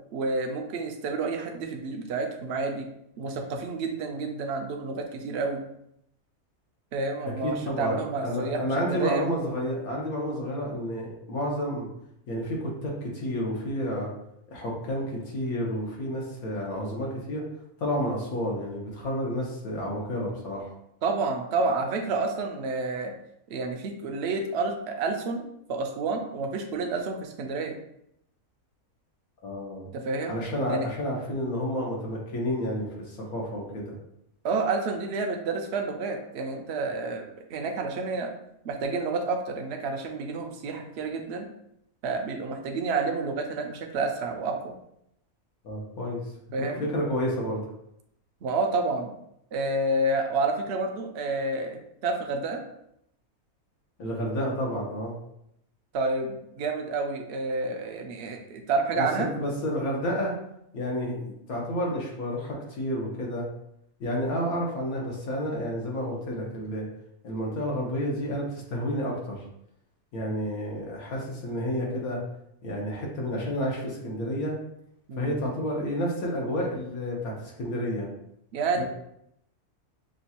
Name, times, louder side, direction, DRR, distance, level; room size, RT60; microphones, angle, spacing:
voice 1, 0.1-2.9 3.2-5.6 6.9-9.3 21.0-23.1 23.5-27.8 29.9-30.4 30.7-30.9 34.4-38.3 38.6-41.5 42.0-44.7 46.5-46.8 48.4-49.1 49.5-52.6 55.9-59.3 75.1-75.4 78.5-78.8, right 3 dB, 60° right, 3 dB, 0.8 m, -29 dB
voice 2, 7.4-11.9 12.3-14.1 14.5-17.4 17.8-20.7 29.4-29.8 30.3-34.0 45.6-46.2 46.6-47.6 54.0-55.1 58.9-60.3 60.7-63.5 64.0-66.9 67.2-69.4 70.1-72.2 72.6-74.6 75.2-78.1 78.8-78.9, equal, 80° left, -3 dB, 1.6 m, -30 dB
6.0 x 2.4 x 2.8 m, 0.76 s
omnidirectional pair, 1.5 m